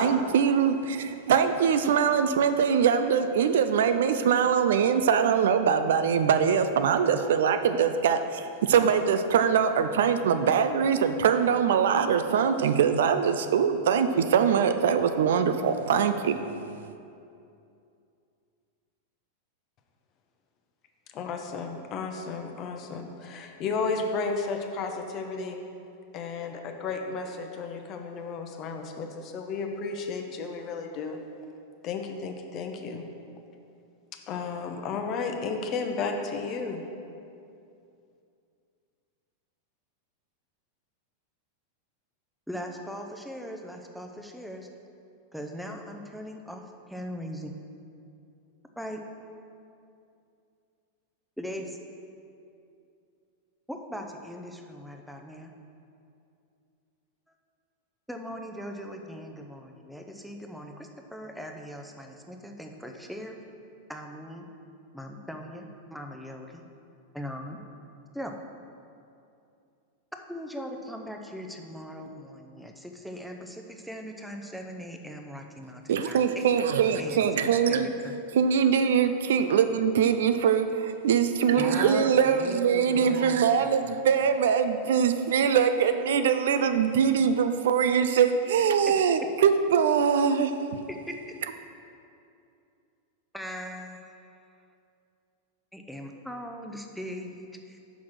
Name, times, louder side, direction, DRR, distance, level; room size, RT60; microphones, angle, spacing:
voice 1, 0.0-16.4 75.9-77.9 78.3-90.5, right 7 dB, 60° right, 9 dB, 0.4 m, -23 dB
voice 2, 21.1-25.6 26.1-31.2 31.8-33.0 34.3-36.8, left 4 dB, 35° left, 4 dB, 0.8 m, -33 dB
voice 3, 42.5-44.7 45.3-46.6 46.9-47.5 48.8-49.0 51.4-51.8 53.7-55.5 58.1-63.4 63.9-64.4 64.9-66.6 67.1-67.6 68.1-68.3 70.3-76.5 77.0-77.3 77.7-78.1 81.5-83.9 88.9-89.0 90.9-91.4 93.3-94.4 95.7-97.8, equal, ahead, 3 dB, 0.7 m, -39 dB
6.0 x 5.7 x 6.3 m, 2.6 s
figure-of-eight pair, 90°, 0 cm